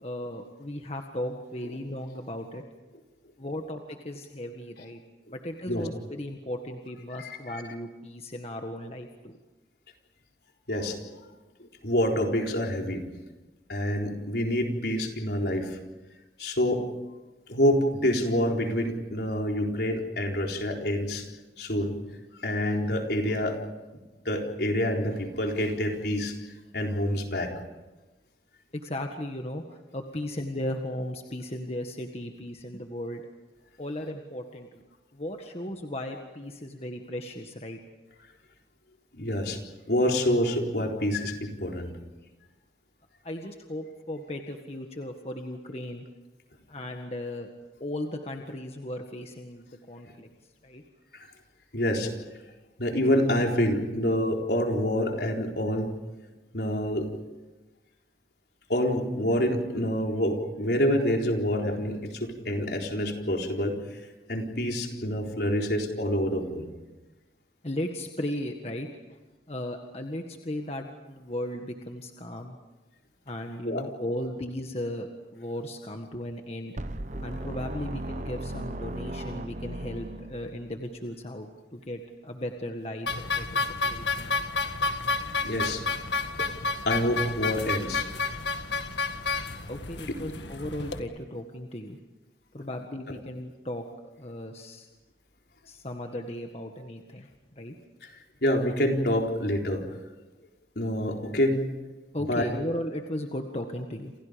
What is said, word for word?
Uh, we have talked very long about it. War topic is heavy, right? But it is also Yes, very important. We must value peace in our own life too. yes. War topics are heavy, and we need peace in our life. So, hope this war between uh, Ukraine and Russia ends soon, and the area, the area and the people get their peace and homes back. Exactly, you know, a peace in their homes, peace in their city, peace in the world, all are important. War shows why peace is very precious, right? Yes, war shows why peace is important. I just hope for better future for Ukraine and uh, all the countries who are facing the conflicts, right? Yes, now even I feel the all war and all now all war in no, wo- wherever there is a war happening, it should end as soon as possible, and peace you know, flourishes all over the world. Let's pray, right? Uh, uh, let's pray that the world becomes calm and you know all these uh, wars come to an end, and probably we can give some donation, we can help uh, individuals out to get a better life, a better situation. Yes, I hope war ends. Okay, it was overall better talking to you. Probably we can talk uh, s- some other day about anything, right? Yeah, we can talk later. No, okay, Okay, bye. overall it was good talking to you.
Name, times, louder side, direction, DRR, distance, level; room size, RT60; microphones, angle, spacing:
voice 1, 0.0-2.6 3.4-5.0 5.3-9.4 28.7-33.2 33.8-34.8 35.1-37.8 43.2-46.0 46.7-47.5 47.8-50.3 50.6-50.8 67.6-69.2 69.5-72.6 73.3-76.7 77.2-84.3 89.7-92.0 92.5-94.9 95.6-97.3 97.5-97.8 102.1-104.1, left 1 dB, 35° left, 3 dB, 1.7 m, -36 dB
voice 2, 11.8-13.0 13.7-15.8 16.4-16.8 17.5-21.3 21.6-22.0 22.4-23.6 24.3-26.4 26.7-27.5 39.1-39.6 39.9-41.9 51.7-52.1 52.8-55.9 56.5-57.1 58.7-63.7 64.3-66.7 73.6-73.8 85.4-85.8 86.4-86.5 86.9-88.0 98.4-99.8 100.8-101.6 102.3-102.4, equal, 70° left, 1 dB, 4.1 m, -27 dB
sound 1, 76.8-80.8, right 1 dB, 45° right, 1.0 m, -36 dB
sound 2, 83.1-91.0, left 4 dB, 90° left, 1.8 m, -30 dB
28.5 x 28.0 x 5.2 m, 1.1 s
head